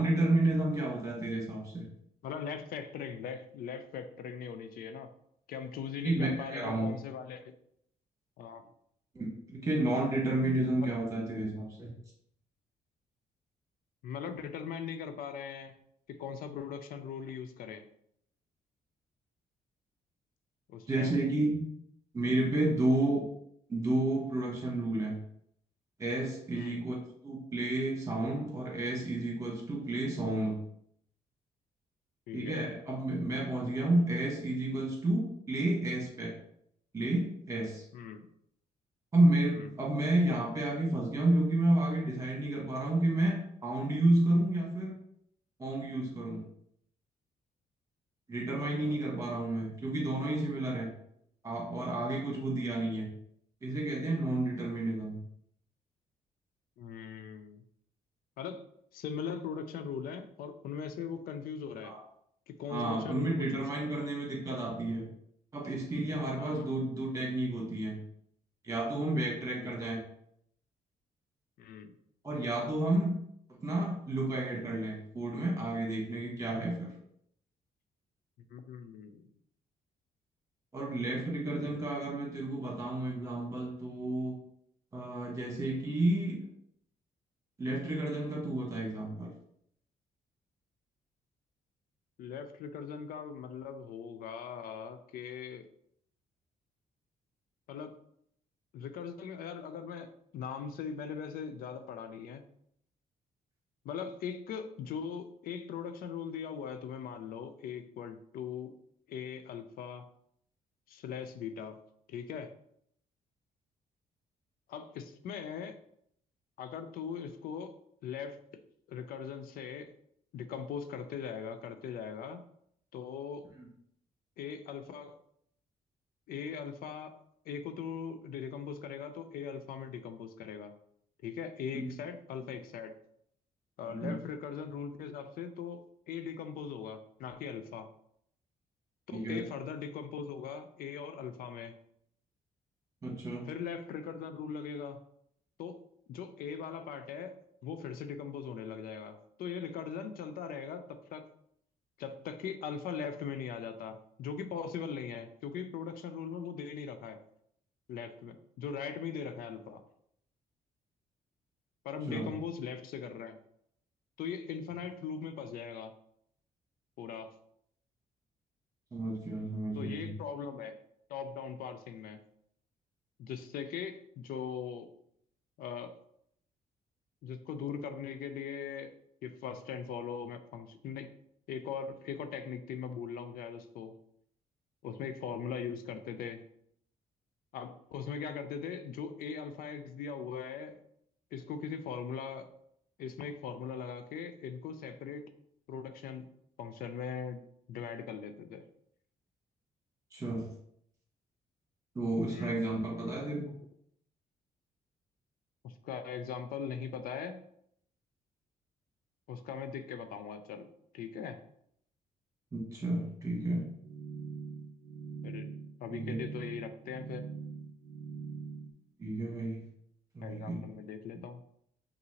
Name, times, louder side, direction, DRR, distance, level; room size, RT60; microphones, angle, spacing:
voice 1, 0.0-1.8 6.0-6.9 9.1-11.9 20.9-21.7 22.1-23.2 23.7-25.2 26.0-27.0 27.2-30.5 32.3-35.2 35.5-36.3 36.9-37.8 39.1-44.9 45.6-46.4 48.3-50.9 51.4-53.1 53.6-55.2 61.8-62.0 62.7-65.0 65.5-68.0 68.6-70.0 72.2-73.1 73.6-76.9 80.7-84.3 84.9-86.4 87.6-89.3 131.7-131.9 134.0-134.1 139.1-139.4 143.0-143.5 162.1-162.2 168.9-170.1 200.1-200.5 201.9-203.5 212.5-213.6 215.9-216.2 219.0-219.6 220.1-220.7, right 1 dB, 20° right, -2 dB, 1.4 m, -31 dB
voice 2, 2.2-5.1 5.5-7.6 8.4-8.7 10.8-10.9 14.0-15.8 16.1-17.9 20.7-21.1 26.5-26.8 32.3-32.6 37.9-38.3 39.5-39.7 48.8-49.0 56.8-57.6 58.4-58.7 58.9-62.0 62.5-64.1 66.3-66.8 69.6-69.8 71.6-71.9 78.5-79.3 81.6-81.9 92.2-95.7 97.7-98.0 98.7-102.5 103.8-108.8 109.1-110.1 110.9-111.8 112.1-112.5 114.7-115.8 116.6-118.6 118.9-119.9 120.3-122.4 122.9-123.5 124.4-125.2 126.3-127.2 127.5-130.7 131.2-133.0 133.8-137.9 139.1-141.7 143.5-145.0 145.6-145.8 146.1-147.4 147.6-151.3 152.0-157.2 157.9-159.8 161.8-163.4 164.2-165.9 167.0-167.4 169.7-170.8 171.1-172.2 173.2-174.9 175.6-175.9 177.2-178.9 179.2-181.1 181.5-184.0 184.8-186.4 187.5-190.8 191.3-192.5 193.0-195.3 195.7-196.3 196.6-197.4 197.7-198.6 202.2-202.7 205.6-207.4 209.3-211.4 215.2-215.5 215.8-217.3 220.2-221.4, left 7 dB, 80° left, 9 dB, 0.4 m, -40 dB
sound 1, 213.4-218.7, right 5 dB, 55° right, 0.5 m, -43 dB
5.5 x 2.6 x 2.9 m, 0.70 s
cardioid pair, 110°, 15 cm